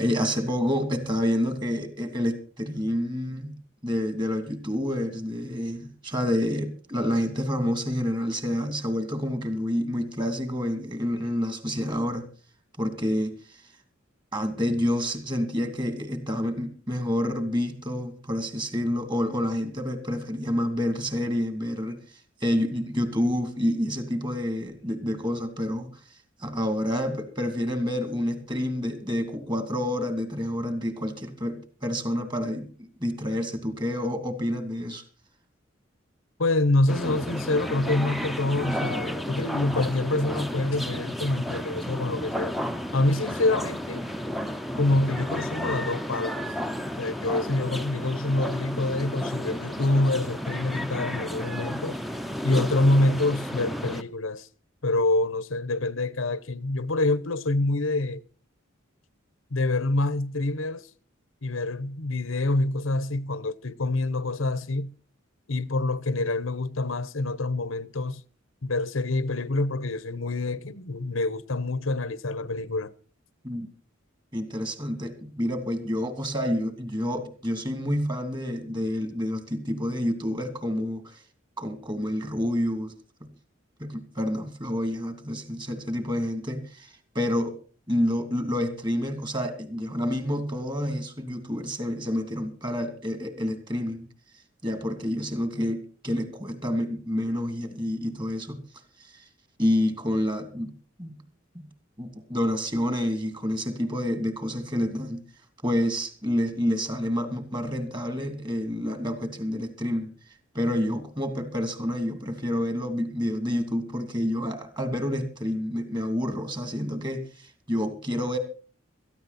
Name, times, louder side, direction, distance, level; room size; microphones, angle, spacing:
voice 1, 0.0-3.5 3.8-12.3 12.8-13.6 14.3-22.0 22.4-25.9 26.4-35.0 73.4-73.7 74.3-81.2 81.6-82.9 83.2-83.3 83.8-87.5 87.9-94.1 94.6-98.6 99.1-99.2 99.6-100.7 101.0-101.1 101.5-101.6 102.0-105.2 105.6-110.1 110.5-118.4, left 1 dB, 25° right, 2.7 m, -28 dB
voice 2, 36.4-42.5 42.9-44.1 44.8-46.5 47.0-52.0 52.4-54.5 54.8-58.2 59.5-60.9 61.4-64.9 65.5-68.2 68.6-72.9, left 2 dB, 85° left, 1.0 m, -26 dB
sound 1, 36.9-54.0, equal, ahead, 0.8 m, -32 dB
17.5 x 14.0 x 4.2 m
head